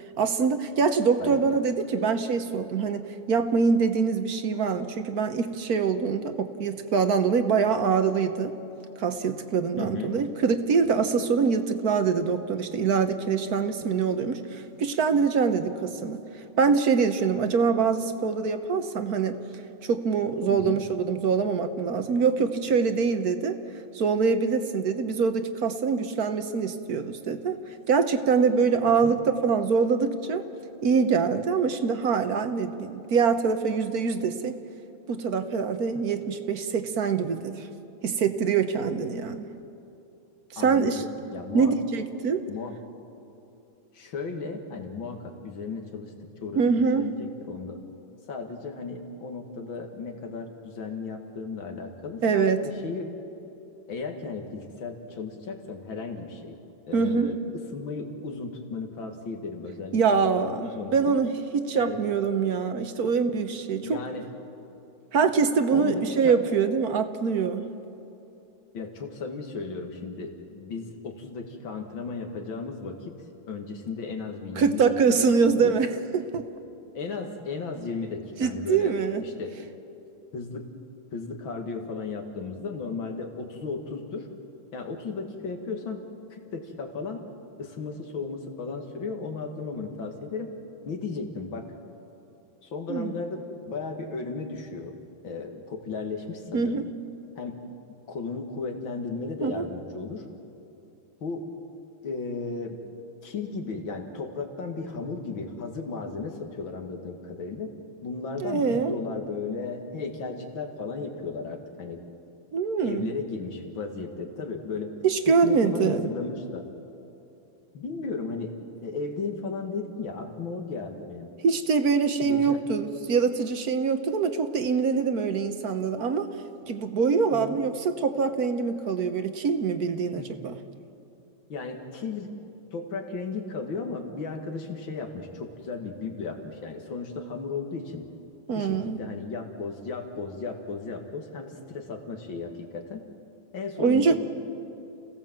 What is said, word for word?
Aslında gerçi doktor bana dedi ki, ben şey sordum, hani yapmayın dediğiniz bir şey var mı? Çünkü ben ilk şey olduğunda o yırtıklardan dolayı bayağı ağrılıydı. Kas Hı yırtıklarından hı. dolayı. Kırık değil de asıl sorun yırtıklar dedi doktor. İşte ileride kireçlenmesi mi ne oluyormuş. Güçlendireceksin dedi kasını. Ben de şey diye düşündüm. Acaba bazı sporları yaparsam hani çok mu zorlamış olurum, zorlamamak mı lazım? Yok yok, hiç öyle değil dedi. Zorlayabilirsin dedi. Biz oradaki kasların güçlenmesini istiyoruz dedi. Gerçekten de böyle ağırlıkta falan zorladıkça iyi geldi ama şimdi hala ne diyeyim, diğer tarafa yüzde yüz desek bu taraf herhalde yetmiş beş seksen gibidir. Hissettiriyor kendini yani. Sen iş, Anladım. Ya ne muhakkak, diyecektin? muhakkak. Şöyle hani muhakkak üzerine çalıştıkça Hı orası hı. güçlenecektir onda. Sadece hani o noktada ne kadar düzenli yaptığınla alakalı. Sen bir Evet. şeyi eğer ki hani fiziksel çalışacaksan herhangi bir şey Hı hı. e, ısınmayı uzun tutmanı tavsiye ederim özellikle Ya maraton ben onu sonrası. hiç E, yapmıyorum ya. İşte o en büyük şey. Çok yani herkes de bunu onu şey ya yapıyor değil mi? Atlıyor. Ya çok samimi söylüyorum şimdi. Biz otuz dakika antrenman yapacağımız vakit öncesinde en az bir kırk yirmi dakika dakika ısınıyoruz değil mi? hızlı en az en az yirmi dakika hani Ciddi böyle mi? işte hızlı hızlı kardiyo falan yaptığımızda normalde otuza otuzdur. Yani otuz dakika yapıyorsan kırk dakika falan ısınması soğuması falan sürüyor. Onu atlamamanı tavsiye ederim. Ne diyecektim bak. Son Hı dönemlerde bayağı bir önüme düşüyor. Ee, popülerleşmiş hı. sanırım. hı. Hem kolunu kuvvetlendirmede de Hı hı. yardımcı olur. Bu eee, kil gibi yani topraktan bir hamur gibi hazır malzeme satıyorlar anladığım kadarıyla. Bunlardan Ee? videolar böyle heykelcikler falan yapıyorlar artık hani Hmm. evlere girmiş vaziyette. Tabii böyle Hiç kutuya falan görmedim. hazırlamışlar. Bilmiyorum hani e, evdeyim falan dedim ya aklıma o geldi yani. Hiç de böyle şeyim Geçen yoktu. Yaratıcı şeyim yoktu ama çok da imrenirim öyle insanlara. Ama ki bu boyuyorlar mı yoksa toprak rengi mi kalıyor? Böyle kil mi bildiğin acaba? Yani kil toprak rengi kalıyor ama bir arkadaşım şey yapmış, çok güzel bir biblo yapmış. Yani sonuçta hamur olduğu için bir şekilde Hmm. hani yap boz, yap boz, yap boz, yap boz. Hem stres atma şeyi hakikaten. En sonunda Oyuncak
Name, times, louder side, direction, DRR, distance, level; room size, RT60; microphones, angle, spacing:
voice 1, 0.2-8.6 9.0-16.2 16.6-19.4 19.8-23.6 23.9-27.6 27.9-30.4 30.8-34.6 35.1-37.7 38.0-39.5 40.5-41.0 41.5-42.5 46.6-47.0 52.2-52.6 56.9-57.3 59.9-64.0 65.1-67.7 74.6-76.5 78.4-79.2 92.9-93.1 96.5-96.9 99.4-99.7 108.4-108.9 112.5-113.1 115.0-116.1 121.4-126.3 126.7-130.5 138.5-139.0 143.8-144.2, right 5 dB, 50° right, 9 dB, 1.3 m, -24 dB
voice 2, 9.8-10.2 20.5-20.8 28.9-29.2 35.9-36.0 40.6-41.8 42.5-42.8 43.9-46.1 46.4-47.8 48.3-53.1 53.9-56.6 56.9-60.0 60.8-61.2 61.7-62.0 63.8-64.3 65.7-66.4 68.7-73.2 73.5-74.9 75.2-75.7 76.9-78.9 79.2-79.5 80.3-80.7 81.1-84.3 84.7-86.0 86.3-87.2 87.6-90.5 90.9-91.7 92.6-94.9 95.2-96.8 97.4-97.6 98.1-100.3 101.2-101.5 102.0-102.8 103.2-107.7 108.0-112.0 112.8-114.9 115.3-116.6 117.7-118.5 118.8-121.3 122.2-122.6 127.3-127.6 130.1-130.3 131.5-132.3 132.7-138.1 138.6-143.0 143.5-144.2, left 4 dB, 65° left, 4 dB, 2.7 m, -35 dB
30.0 x 17.0 x 7.5 m, 2.8 s
omnidirectional pair, 2.3 m